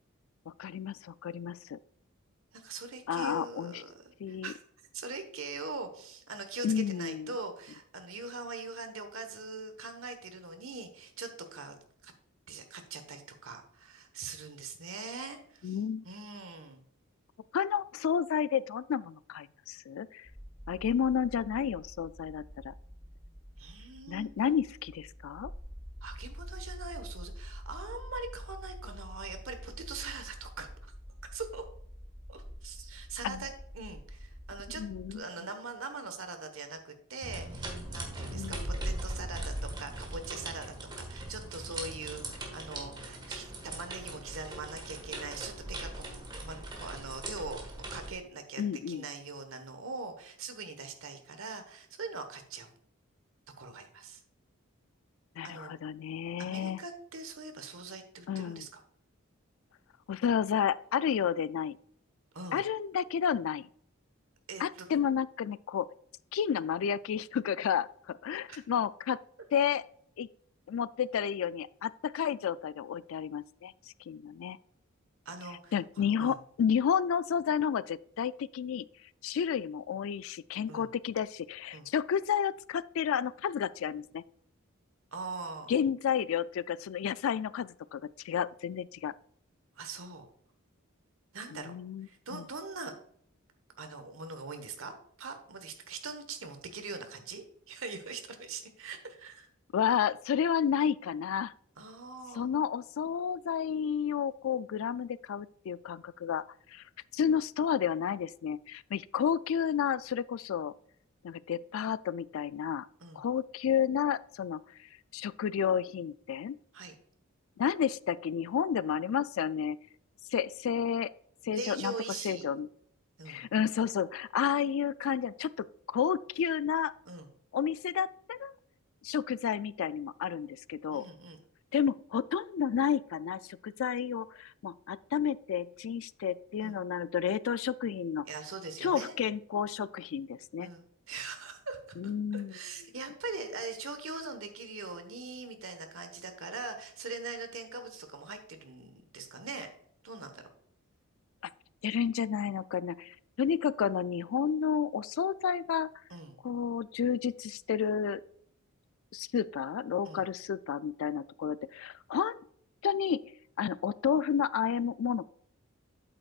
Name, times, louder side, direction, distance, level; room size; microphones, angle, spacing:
voice 1, 0.5-1.8 3.1-3.7 4.2-4.5 6.6-7.3 15.6-16.0 17.5-20.3 20.7-22.7 24.1-25.5 33.2-33.4 34.8-35.2 38.3-38.7 48.6-49.0 55.4-56.8 58.3-58.7 60.1-61.8 62.5-63.7 64.6-65.9 66.3-69.2 69.5-69.8 70.2-70.3 70.7-73.7 74.1-74.6 75.7-78.9 79.2-84.2 85.7-89.1 91.5-92.4 99.7-101.5 102.3-106.4 106.7-106.8 107.1-110.7 111.2-112.9 113.1-114.6 115.1-116.6 117.6-119.8 120.3-121.1 121.4-121.9 122.2-122.7 123.3-126.9 127.5-128.5 129.0-131.1 131.7-138.2 138.8-140.7 142.0-142.5 151.8-155.9 156.4-158.2 159.1-162.4 162.8-163.2 163.6-165.2, left 8 dB, 70° left, 0.3 m, -31 dB
voice 2, 2.5-4.6 4.9-11.7 12.0-12.1 12.5-15.8 16.0-16.8 23.6-24.3 26.0-30.9 31.3-31.6 32.3-34.8 35.1-42.2 42.5-47.6 47.9-48.6 48.9-52.7 53.6-54.2 55.4-55.7 56.4-58.8 62.3-62.6 64.5-64.9 68.5-68.6 75.2-76.4 80.7-80.9 81.7-81.9 85.1-85.7 89.8-90.3 91.3-91.7 92.0-93.0 93.8-99.5 101.8-102.5 113.0-113.2 116.7-117.0 121.5-122.5 123.2-123.5 127.0-127.3 130.9-131.4 136.6-136.8 138.2-139.2 140.6-142.0 142.3-149.7 150.0-150.4 156.1-156.4 160.0-160.2, right 3 dB, 70° right, 1.2 m, -42 dB
sound 1, 20.3-35.2, equal, ahead, 0.4 m, -47 dB
scary drainpipe, 37.2-48.1, right 1 dB, 20° right, 1.5 m, -39 dB
8.4 x 8.1 x 2.4 m
head